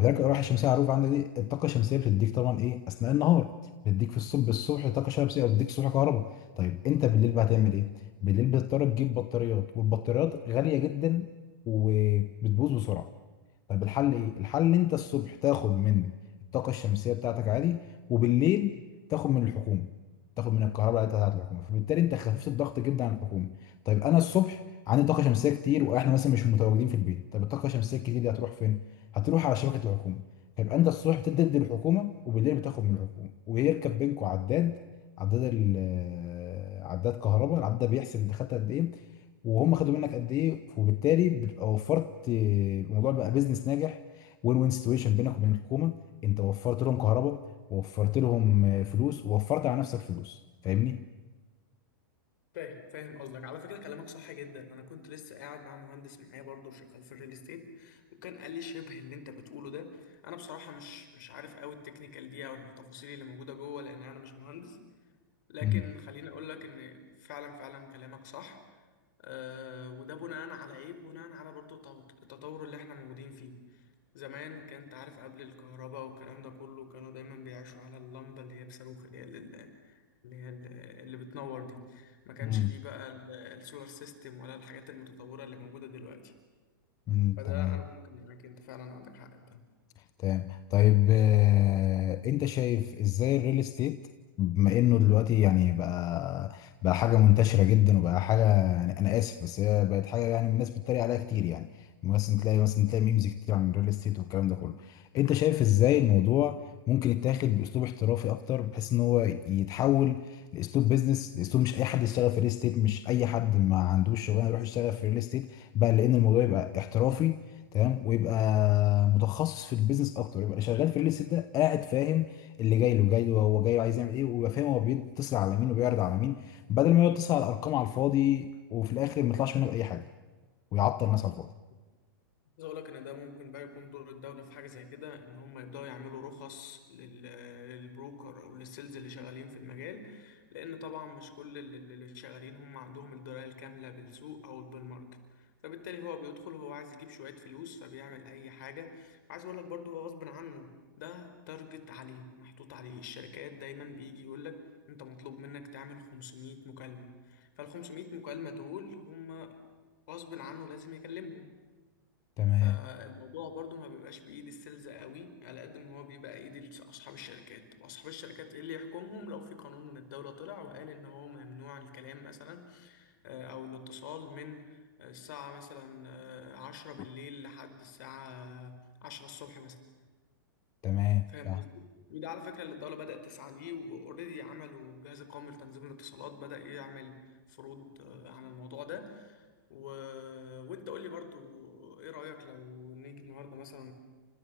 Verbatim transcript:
لذلك الألواح الشمسية معروف عندنا دي الطاقة الشمسية بتديك طبعًا إيه، أثناء النهار، بتديك في الصبح الصبح طاقة شمسية أو بتديك الصبح كهربا، طيب أنت بالليل بقى هتعمل إيه؟ بالليل بتضطر تجيب بطاريات، والبطاريات غالية جدًا وبتبوظ بسرعة، طيب الحل إيه؟ الحل إن أنت الصبح تاخد من الطاقة الشمسية بتاعتك عادي، وبالليل تاخد من الحكومة، تاخد من الكهربا بتاعة الحكومة، فبالتالي أنت خففت الضغط جدًا عن الحكومة، طيب أنا الصبح عندي طاقة شمسية كتير وإحنا مثلًا مش متواجدين في البيت، طيب الطاقة الشمسية الكتير دي هتروح فين؟ هتروح على شبكة الحكومة، فيبقى أنت الصبح بتدي للحكومة وبالليل بتاخد من الحكومة، ويركب بينكم عداد، عداد ال عداد كهربا، العداد ده بيحسب أنت خدت قد إيه، وهم خدوا منك قد إيه، وبالتالي بتبقى وفرت الموضوع بقى بيزنس ناجح win win situation بينك وبين الحكومة، أنت وفرت لهم كهربا، ووفرت لهم فلوس، ووفرت على نفسك فلوس، فاهمني؟ فاهم فاهم قصدك. على فكره كلامك صح جدا. انا كنت لسه قاعد مع مهندس معايا برضه شغال في الريل استيت، وكان قال لي شبه اللي انت بتقوله ده. انا بصراحه مش مش عارف قوي التكنيكال دي او التفاصيل اللي موجوده جوه، لان انا مش مهندس. لكن مم. خليني اقول لك ان فعلا فعلا كلامك صح. آه وده بناء على ايه؟ بناء على برضه التط- التطور اللي احنا موجودين فيه. زمان كانت عارف قبل الكهرباء والكلام ده كله كانوا دايما بيعيشوا على اللمبة اللي هي بصاروخ، اللي هي ال- اللي هي ال- اللي بتنور دي. ما كانش فيه مم. بقى السولار سيستم ولا الحاجات المتطورة اللي موجودة دلوقتي. مم. فده انا تمام. ممكن معاك، انت فعلا عندك حق في ده. تمام، طيب آه، انت شايف ازاي الريل استيت بما انه دلوقتي يعني بقى بقى حاجه منتشره جدا، وبقى حاجه يعني انا اسف بس هي بقت حاجه يعني الناس بتتريق عليها كتير، يعني مثلا تلاقي مثلا تلاقي ميمز كتير عن الريل استيت والكلام ده كله، انت شايف ازاي الموضوع ممكن يتاخد باسلوب احترافي اكتر بحيث ان هو يتحول لاسلوب بيزنس، اسلوب مش اي حد يشتغل في الريل استيت، مش اي حد ما عندوش شغلانه يروح يشتغل في الريل استيت بقى، لان الموضوع يبقى احترافي تمام، ويبقى متخصص في البيزنس اكتر، يبقى شغال في الريل استيت ده قاعد فاهم اللي جاي له جاي له هو جاي عايز يعمل ايه، ويبقى فاهم هو بيتصل على مين وبيعرض على مين، بدل ما يقعد يتصل على الارقام على الفاضي وفي الاخر ما يطلعش منه باي حاجه ويعطل الناس على الفاضي. عايز اقول لك ان ده ممكن بقى يكون دور الدولة في حاجة زي كده، ان هم يبدأوا يعملوا رخص لل- للبروكر او للسيلز اللي شغالين في المجال. لان طبعا مش كل اللي اللي شغالين هم عندهم الدراية الكاملة بالسوق او بالماركت. فبالتالي هو بيدخل هو عايز يجيب شوية فلوس فبيعمل اي حاجة. وعايز اقول لك برضه هو غصب عنه، ده تارجت عليه محطوط عليه. الشركات دايما بيجي يقول لك انت مطلوب منك تعمل خمسمية مكالمة، فال خمسمية مكالمة دول هم غصب عنه لازم يكلمهم. تمام. فالموضوع برضو ما بيبقاش بايد السيلز قوي على قد ما هو بيبقى ايد الس- اصحاب الشركات. واصحاب الشركات ايه اللي يحكمهم؟ لو في قانون من الدولة طلع وقال ان هو ممنوع الكلام مثلا آه، او الاتصال من الساعة مثلا آه، عشرة بالليل لحد الساعة عشرة الصبح مثلا. تمام فاهم فاهم. قصدي؟ وده على فكرة اللي الدولة بدأت تسعى ليه، واوريدي عملوا الجهاز القومي لتنظيم الاتصالات بدأ يعمل فروض آه، عن الموضوع ده. و... وانت قول لي برضو ايه رأيك لو نيجي النهارده مثلا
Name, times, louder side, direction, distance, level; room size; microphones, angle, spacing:
voice 1, 0.0-3.5 3.8-11.3 11.7-13.1 13.7-16.2 16.5-18.8 19.1-19.9 20.4-28.8 29.1-30.2 30.6-34.8 35.2-47.4 47.7-51.1 65.6-65.8 82.4-82.7 87.1-87.8 90.2-94.0 94.4-130.1 130.7-131.5 162.4-162.8 180.8-181.6, left 13 dB, 30° left, 0.9 m, -27 dB
voice 2, 52.5-64.8 65.5-68.8 69.2-73.9 74.1-86.3 87.4-89.6 132.6-159.6 160.1-161.5 162.6-179.8 181.3-181.8 182.1-193.9, left 7 dB, 60° left, 4.8 m, -45 dB
30.0 x 27.0 x 7.2 m
hypercardioid pair, 115°, 12 cm